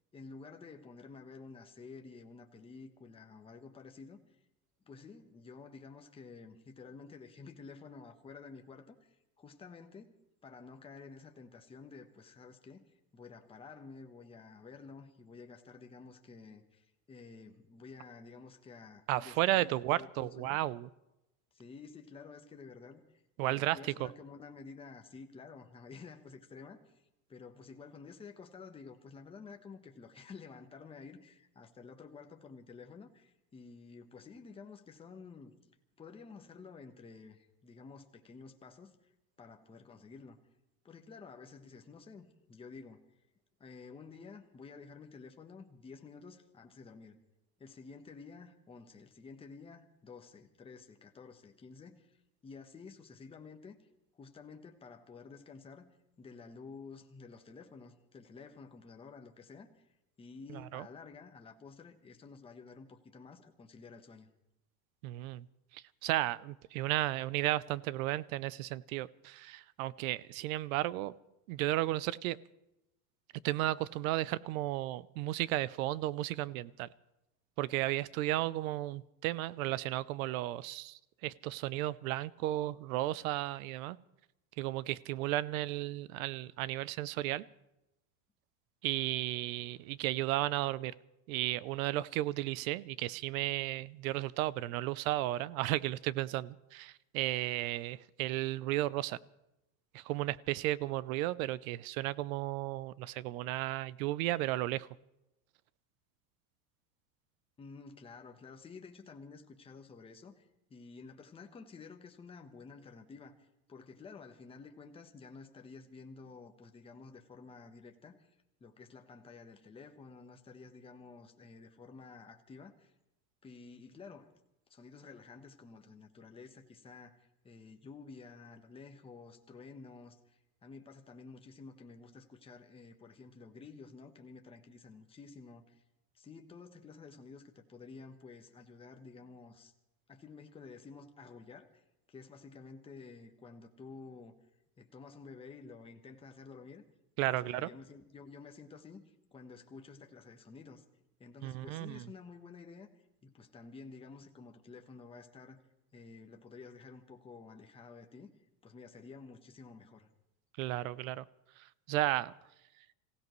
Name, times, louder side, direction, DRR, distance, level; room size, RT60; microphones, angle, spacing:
voice 1, 0.1-4.4 4.9-10.2 10.4-12.8 13.1-20.6 21.5-27.0 27.3-35.5 36.0-39.1 39.4-40.4 40.8-43.0 43.6-47.2 47.6-52.2 52.4-53.9 54.1-55.9 56.2-59.9 60.2-64.3 107.6-122.9 123.4-124.3 124.7-135.8 136.1-139.7 140.1-144.3 144.8-146.8 147.3-150.8 151.2-152.9 153.2-155.6 155.9-158.3 158.6-160.1, left 4 dB, 15° left, 4 dB, 1.0 m, -52 dB
voice 2, 19.1-20.9 23.4-24.1 60.5-60.9 65.0-65.5 65.7-71.1 71.5-72.4 73.4-76.9 77.6-84.0 84.6-87.4 88.8-90.9 91.3-99.2 99.9-104.9 147.2-147.7 151.4-152.1 160.6-161.2 161.9-162.3, right 16 dB, 80° right, 20 dB, 0.7 m, -34 dB
27.0 x 16.5 x 3.1 m, 0.90 s
cardioid pair, 155°, 41 cm